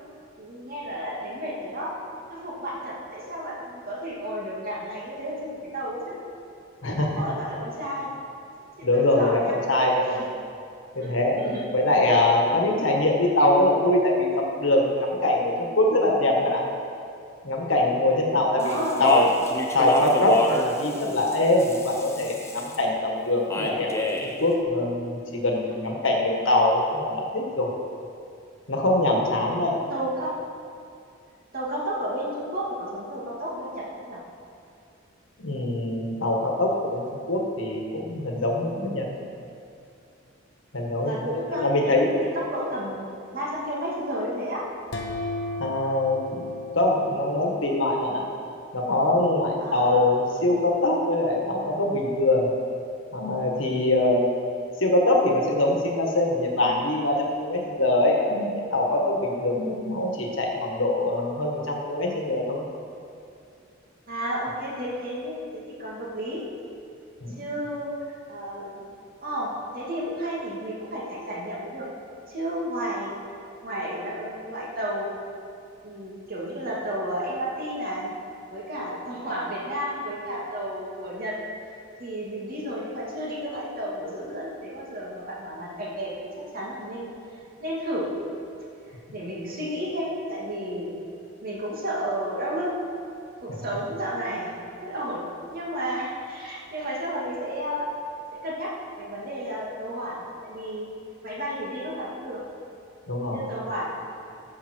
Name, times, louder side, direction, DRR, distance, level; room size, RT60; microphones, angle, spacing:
voice 1, 0.4-1.9 2.3-6.2 7.1-8.1 8.8-9.6 10.9-11.6 18.6-19.3 29.9-30.3 31.5-34.2 41.0-42.0 42.3-43.1 43.3-44.6 49.6-50.0 50.3-50.5 64.1-66.4 67.4-68.8 69.2-71.9 72.3-73.1 73.6-75.1 75.8-78.1 78.5-81.3 81.7-87.1 87.6-88.2 89.1-90.9 91.4-92.7 93.4-95.2 95.5-98.0 98.4-98.7 99.0-100.9 101.2-102.4 103.3-103.8, equal, 50° right, -5 dB, 2.5 m, -32 dB
voice 2, 6.8-7.2 8.8-10.3 10.9-11.4 11.7-16.6 17.4-19.3 19.7-23.9 24.2-27.7 28.7-29.8 35.4-39.2 40.7-41.2 41.6-42.1 45.6-46.4 46.7-48.2 48.7-52.5 53.1-54.3 54.8-62.7 67.2-67.4 93.5-93.6 103.1-103.4, left 1 dB, 90° left, 0 dB, 1.8 m, -23 dB
Speech, 18.6-22.8 23.5-24.4, left 1 dB, 15° left, 0.9 m, -28 dB
sound 1, 44.9-47.7, left 1 dB, 65° left, 1.0 m, -35 dB
14.0 x 7.3 x 4.6 m, 2.4 s
head